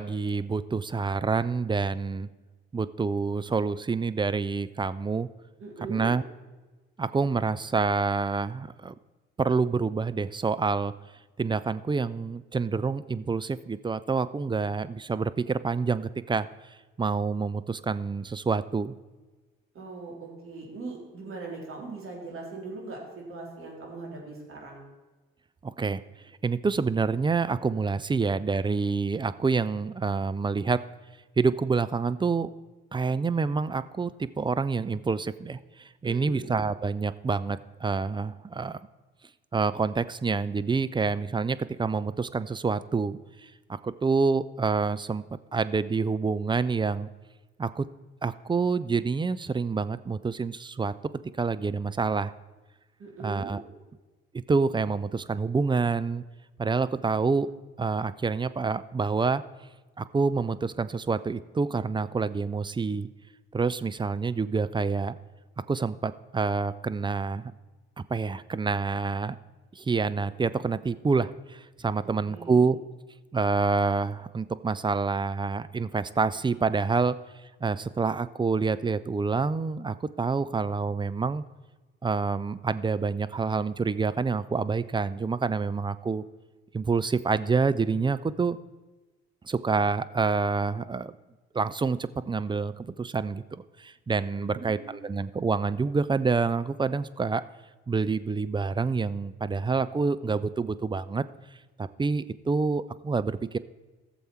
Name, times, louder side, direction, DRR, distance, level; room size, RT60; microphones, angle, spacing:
voice 1, 0.0-2.3 2.7-5.3 5.9-6.2 7.0-8.9 9.4-10.9 11.4-16.5 17.0-18.9 25.6-26.0 26.4-30.8 31.4-32.5 32.9-38.8 39.5-45.2 45.5-47.1 47.6-47.9 48.2-50.9 51.4-52.3 53.2-53.6 54.5-56.2 56.6-57.5 57.8-59.4 60.0-63.1 63.5-65.2 65.7-67.5 68.1-69.4 69.7-72.8 73.3-77.2 77.6-81.4 82.0-86.2 86.7-88.6 89.4-91.1 91.5-97.4 97.9-101.2 101.8-103.6, right 4 dB, 15° right, 13 dB, 0.5 m, -27 dB
voice 2, 5.6-6.1 19.7-24.8 36.0-36.5 53.0-53.5 72.0-72.7 94.4-95.2, right 3 dB, 45° right, -2 dB, 3.6 m, -40 dB
15.5 x 7.1 x 4.4 m, 1.2 s
figure-of-eight pair, 50°, 30 cm